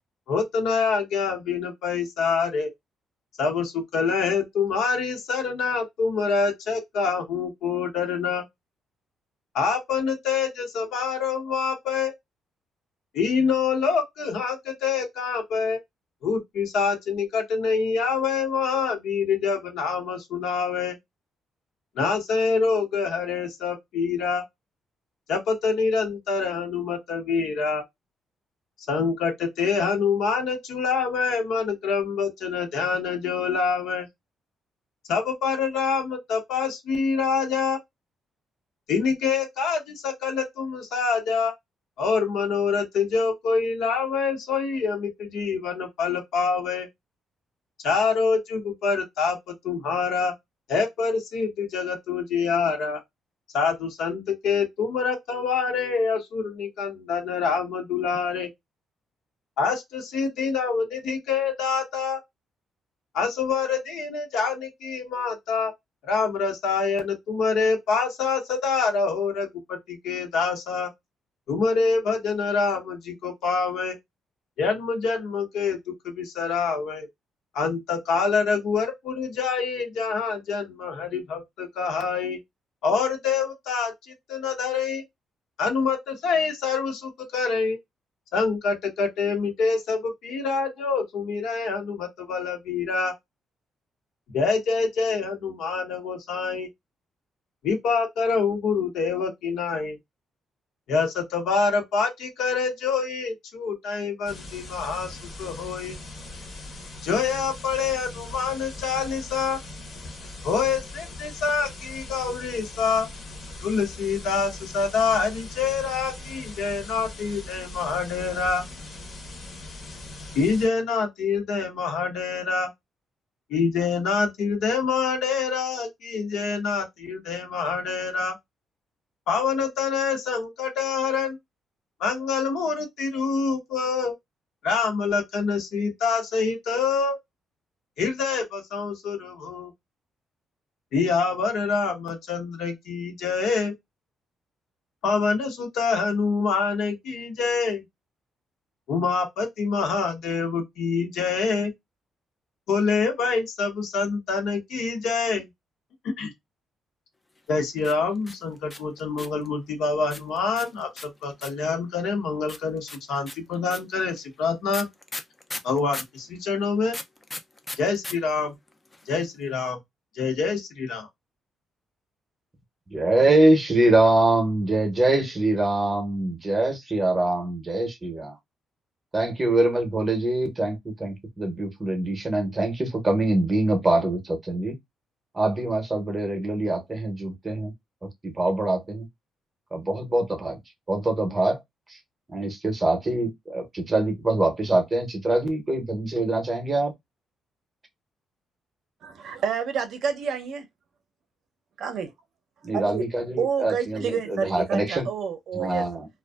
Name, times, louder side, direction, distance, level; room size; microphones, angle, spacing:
voice 1, 0.3-2.7 3.4-8.4 9.5-12.1 13.1-15.8 16.2-21.0 22.0-24.4 25.3-27.8 28.9-34.1 35.1-37.8 38.9-41.5 42.0-46.9 47.8-49.4 49.6-50.3 50.7-53.0 53.5-58.5 59.6-62.2 63.1-65.7 66.0-70.9 71.5-74.0 74.6-77.1 77.5-82.4 82.8-83.9 84.3-85.0 85.6-87.8 88.3-93.1 94.3-96.7 97.6-100.0 100.9-106.0 107.0-109.6 110.4-113.1 113.6-118.6 120.3-122.7 123.5-128.3 129.3-131.4 132.0-134.1 134.6-137.2 138.0-139.7 140.9-143.7 145.0-147.8 148.9-151.7 152.7-155.5 156.2-156.3 157.5-164.9 165.6-167.0 167.8-168.5 169.1-169.8 170.1-171.1, left 5 dB, 85° left, 0.9 m, -26 dB
Tape Hiss from Blank Tape - No NR, 104.3-120.7, left 2 dB, 40° left, 0.7 m, -41 dB
sound 1, 157.8-159.5 160.1-161.7 162.5-166.2 166.9-168.1 168.4-168.5 168.7-169.2, left 2 dB, 15° left, 0.4 m, -37 dB
voice 2, 172.9-178.4 179.1-184.8 185.3-187.7 188.0-189.1 189.7-190.6 190.9-191.6 191.9-192.0 192.3-196.9 202.6-205.1 205.5-206.1, right 2 dB, 15° right, 0.7 m, -24 dB
voice 3, 199.0-200.7 201.8-202.1 202.7-203.0 203.4-205.9, right 6 dB, 55° right, 0.6 m, -29 dB
2.5 x 2.3 x 2.3 m
cardioid pair, 170°, 0 cm